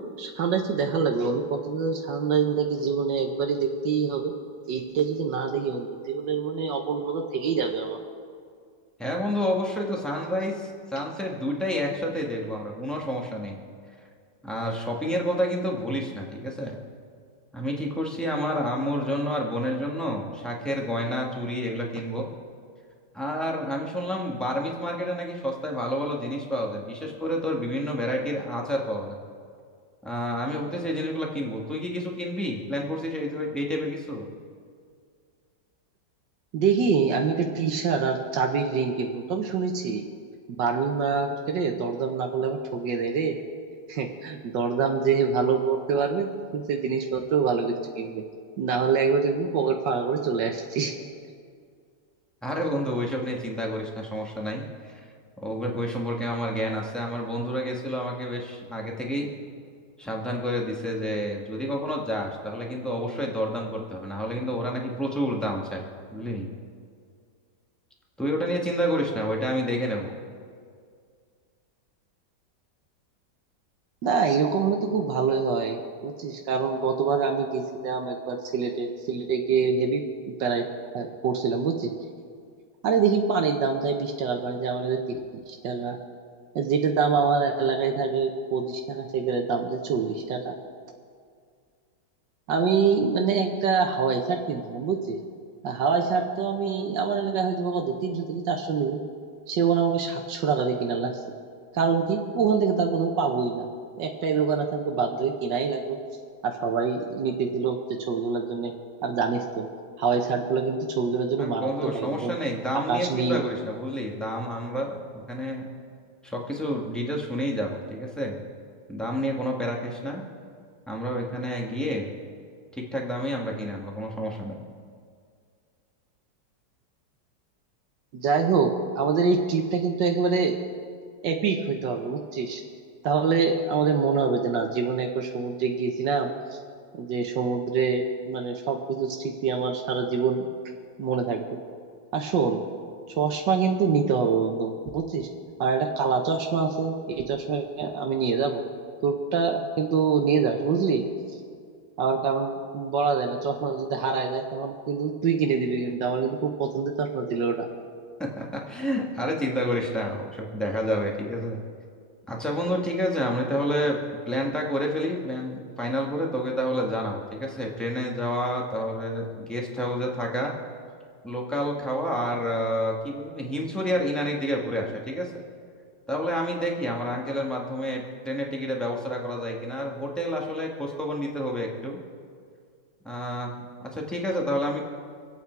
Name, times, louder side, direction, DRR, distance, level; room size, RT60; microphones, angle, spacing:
voice 1, 0.2-4.3 4.7-8.0 36.5-40.0 40.5-43.4 43.9-48.2 48.6-50.9 74.0-80.7 80.9-81.9 82.8-85.2 85.5-86.0 86.5-90.5 92.5-95.2 95.6-99.0 99.5-101.1 101.7-103.7 104.0-106.0 106.4-108.7 109.0-109.7 110.0-112.3 112.9-113.4 128.1-128.7 128.9-130.6 131.2-132.6 133.0-136.6 137.0-140.5 141.0-141.5 142.1-142.6 143.2-145.3 145.6-148.6 149.0-151.0 152.0-157.7, right 5 dB, 80° right, 3 dB, 1.6 m, -25 dB
voice 2, 9.0-13.6 14.4-16.8 17.5-22.3 23.1-29.2 30.0-34.3 52.4-55.0 55.4-59.3 60.0-66.5 68.2-70.2 111.4-115.7 116.2-118.4 118.9-120.3 120.9-122.1 122.9-124.6 158.2-161.6 162.3-170.6 171.2-175.3 176.1-182.0 183.0-183.5 183.8-184.8, equal, ahead, -1 dB, 1.8 m, -29 dB
25.5 x 8.5 x 4.6 m, 2.1 s
omnidirectional pair, 1.9 m